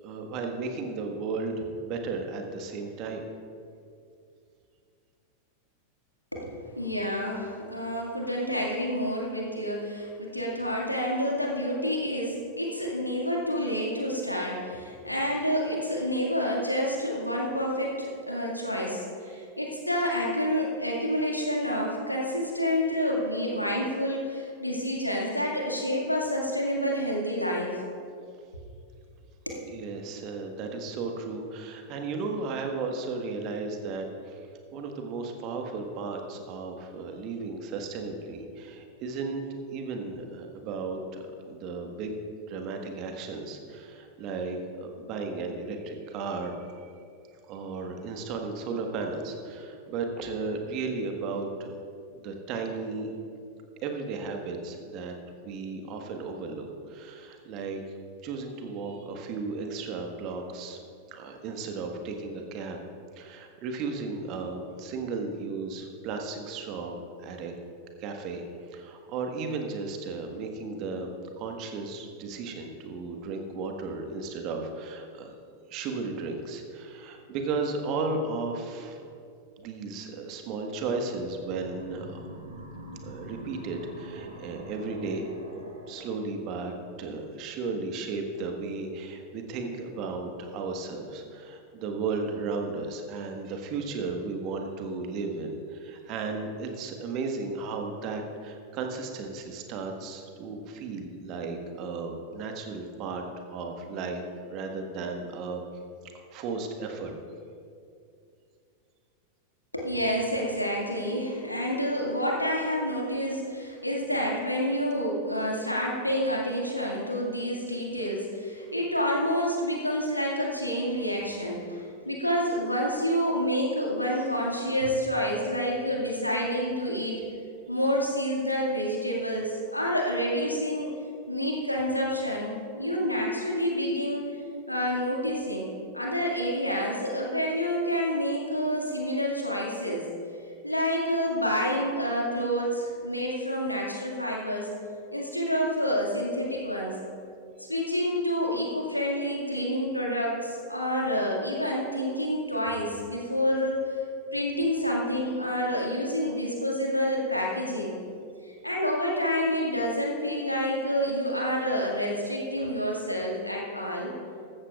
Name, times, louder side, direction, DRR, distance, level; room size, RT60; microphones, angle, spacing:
voice 1, 0.0-3.2 19.3-19.4 29.7-34.4 34.7-39.4 39.7-42.1 42.5-46.9 47.5-51.7 52.2-53.1 53.8-55.1 55.4-57.8 58.2-60.8 61.1-62.8 63.1-67.5 68.0-68.4 68.7-71.1 71.4-75.3 75.7-79.1 79.6-82.2 83.0-105.6 106.1-107.1, right 4 dB, 40° right, 3 dB, 1.4 m, -35 dB
voice 2, 6.3-27.8 29.5-29.6 109.7-127.2 127.7-130.9 131.3-134.3 134.7-140.1 140.6-144.7 145.1-147.0 147.6-153.9 154.3-157.9 158.4-164.1, equal, 85° left, -2 dB, 2.0 m, -28 dB
sound 1, 81.1-86.2, right 1 dB, 80° right, 1.6 m, -44 dB
14.5 x 14.0 x 2.4 m, 2.4 s
figure-of-eight pair, 90°, 0 cm